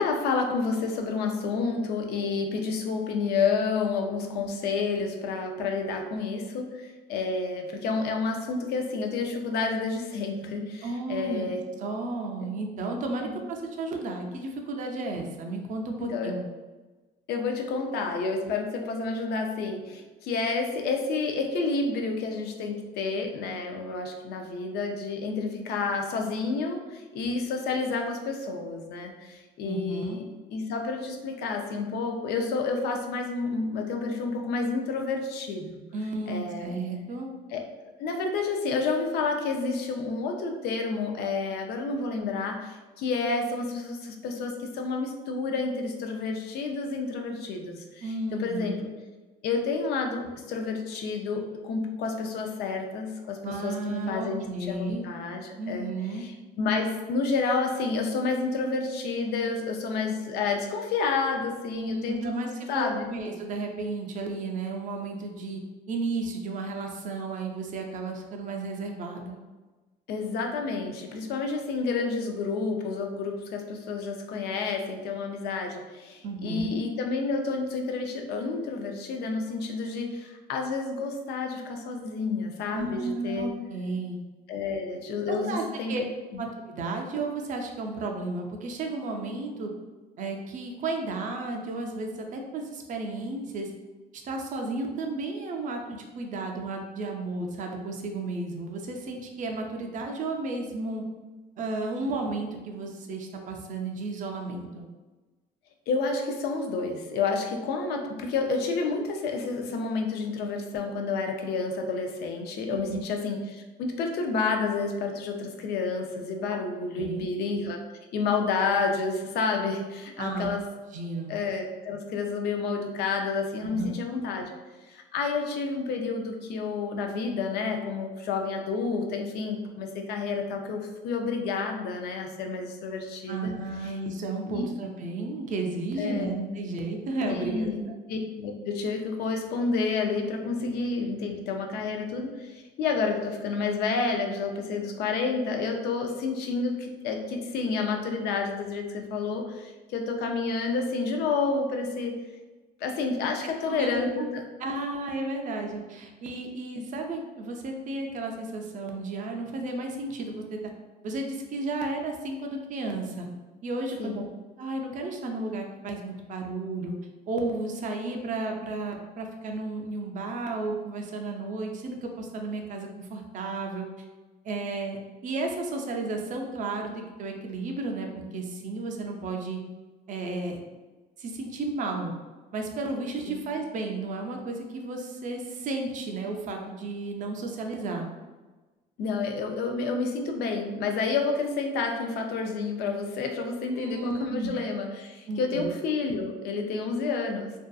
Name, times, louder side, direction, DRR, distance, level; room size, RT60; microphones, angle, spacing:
voice 1, 0.0-11.6 12.4-12.5 13.2-13.3 16.0-16.4 17.3-35.8 36.3-36.8 37.5-37.7 38.0-48.9 49.4-55.9 56.2-56.3 56.6-62.4 62.7-63.1 70.1-83.5 84.5-86.1 86.3-86.4 105.9-117.8 118.1-120.6 121.3-124.5 124.9-133.5 134.5-134.7 136.0-136.3 137.3-152.2 152.8-154.4 164.0-164.3 183.3-183.4 189.0-197.5, left 4 dB, 70° left, 3 dB, 0.4 m, -30 dB
voice 2, 10.8-11.5 11.8-16.5 29.6-30.2 35.9-37.3 48.0-48.8 53.4-55.0 55.6-56.3 61.7-65.6 65.9-69.4 76.2-76.7 82.7-84.2 85.3-86.0 86.4-89.7 90.2-93.7 94.1-101.0 101.6-104.9 112.7-113.0 117.0-117.3 120.2-120.5 120.9-121.3 123.7-123.9 133.3-137.7 153.7-154.3 154.6-160.6 161.0-163.3 163.6-164.2 164.6-166.9 167.3-173.9 174.4-179.6 180.1-180.6 181.2-182.1 182.5-188.1 193.8-194.5 195.3-195.7, right 3 dB, 50° right, 2 dB, 0.4 m, -33 dB
2.6 x 2.3 x 2.2 m, 1.2 s
cardioid pair, 110°, 17 cm